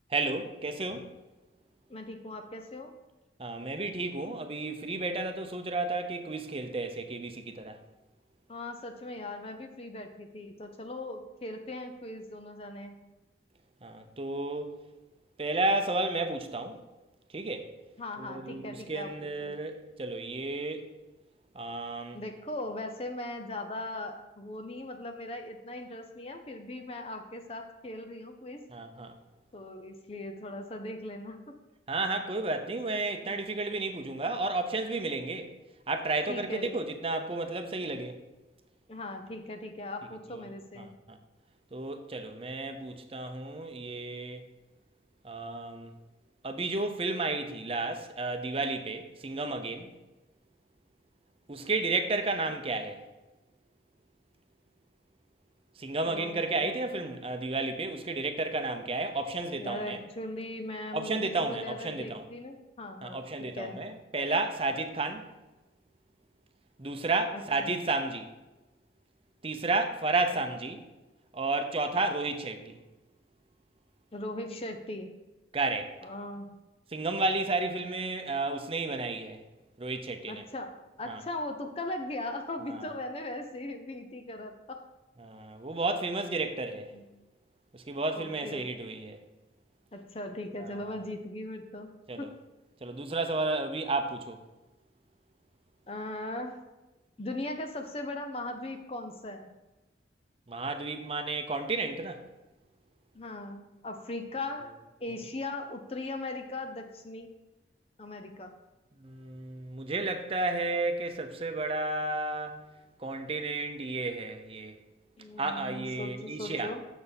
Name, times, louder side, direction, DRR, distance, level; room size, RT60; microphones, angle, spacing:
voice 1, 0.1-1.1 3.4-7.8 13.8-14.7 15.4-16.8 17.3-17.7 18.2-20.9 21.5-22.2 28.7-29.2 31.9-35.5 35.9-38.2 40.3-40.4 40.8-41.2 41.7-44.4 45.2-45.9 46.4-49.9 51.5-53.0 55.8-60.0 60.9-62.2 63.0-65.3 66.8-68.3 69.4-70.8 71.3-72.8 75.5-75.9 76.9-79.4 79.8-80.4 81.1-81.2 82.7-82.9 85.2-86.9 87.7-89.2 90.6-90.7 92.1-92.3 92.8-94.4 100.5-102.2 109.0-112.6 113.0-114.8 115.4-116.7, right 2 dB, 30° right, 6 dB, 0.7 m, -32 dB
voice 2, 1.9-2.9 8.5-12.9 18.0-19.1 19.4-19.5 22.1-28.6 29.5-31.5 33.2-33.4 36.3-36.8 38.9-40.9 56.1-56.6 59.6-63.3 63.5-63.8 67.3-67.7 74.1-75.1 76.0-76.5 80.3-84.8 86.9-87.1 88.1-88.6 89.9-92.3 95.9-96.6 97.2-99.5 103.1-107.3 108.0-108.5 115.2-116.8, left 2 dB, 30° left, 5 dB, 0.6 m, -39 dB
7.0 x 6.7 x 5.2 m, 1.1 s
head